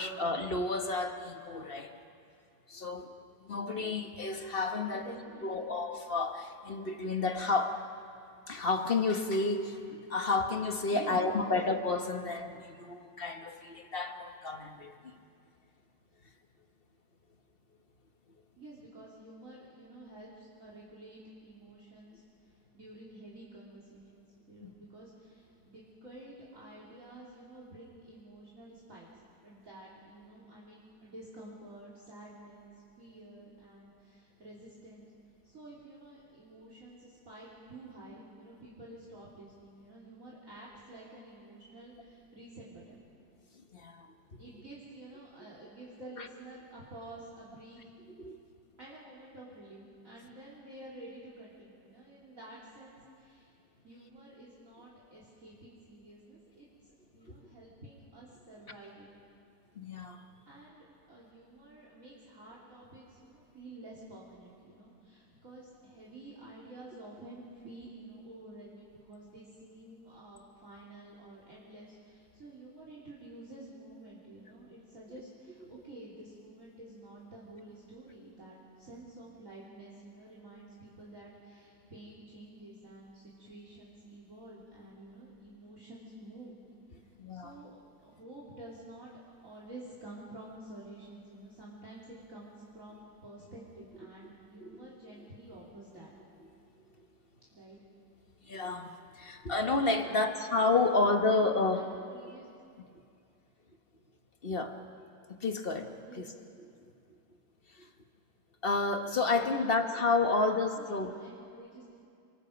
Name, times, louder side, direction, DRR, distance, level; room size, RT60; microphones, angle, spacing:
voice 1, 0.0-2.0 2.7-3.2 3.4-5.1 5.4-7.8 8.5-15.1 24.6-24.7 43.7-44.1 46.2-46.3 48.2-48.4 59.7-60.3 87.2-87.5 94.6-94.8 98.4-101.8 104.4-104.8 105.3-106.2 106.8-106.9 107.7-107.9 108.6-111.1, left 3 dB, 35° left, 5 dB, 1.1 m, -31 dB
voice 2, 4.9-5.7 10.9-11.6 18.6-22.2 22.7-29.1 29.4-35.1 35.4-43.0 44.4-47.8 48.8-53.5 53.8-59.1 60.5-86.6 87.3-87.8 88.0-89.1 89.4-96.1 97.5-97.8 100.0-100.4 101.0-102.5 106.0-106.4 109.5-112.1, right 2 dB, 35° right, -5 dB, 3.6 m, -50 dB
30.0 x 26.0 x 5.2 m, 2.4 s
omnidirectional pair, 2.3 m